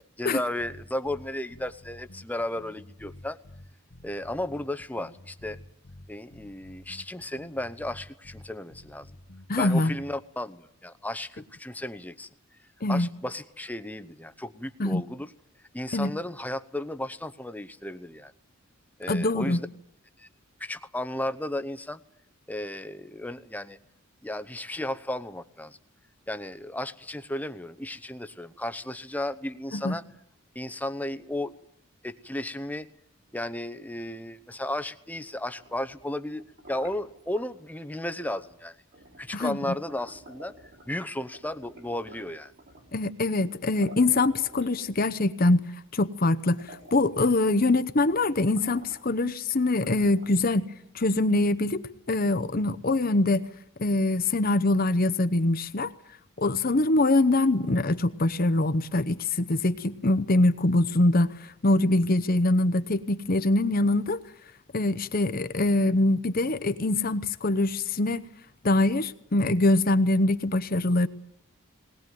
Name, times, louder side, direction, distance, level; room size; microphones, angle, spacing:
voice 1, 0.2-3.4 4.0-5.6 6.1-9.1 9.6-12.3 12.9-15.3 15.7-18.3 19.0-19.7 20.2-20.3 20.6-22.0 22.5-23.8 24.2-25.8 26.3-30.0 30.5-31.6 32.0-32.9 33.3-38.8 39.2-40.5 40.9-42.5, left 1 dB, 10° left, 0.8 m, -34 dB
sound 1, 0.6-10.2, left 1 dB, 85° left, 1.9 m, -50 dB
voice 2, 9.5-9.9 12.8-13.1 14.8-15.0 15.9-16.1 19.1-19.6 29.7-30.0 39.3-39.7 42.9-50.7 50.9-53.4 53.8-55.9 56.4-61.3 61.6-64.2 64.7-68.2 68.6-71.1, left 2 dB, 45° left, 0.9 m, -24 dB
sound 2, 35.4-37.5 38.4-38.6 38.9-41.0 41.3-43.0 43.5-43.6 43.8-45.3 46.0-46.1 46.4-47.7 48.0-49.1 49.7-50.5, right 1 dB, 55° right, 4.7 m, -50 dB
20.0 x 20.0 x 9.3 m
head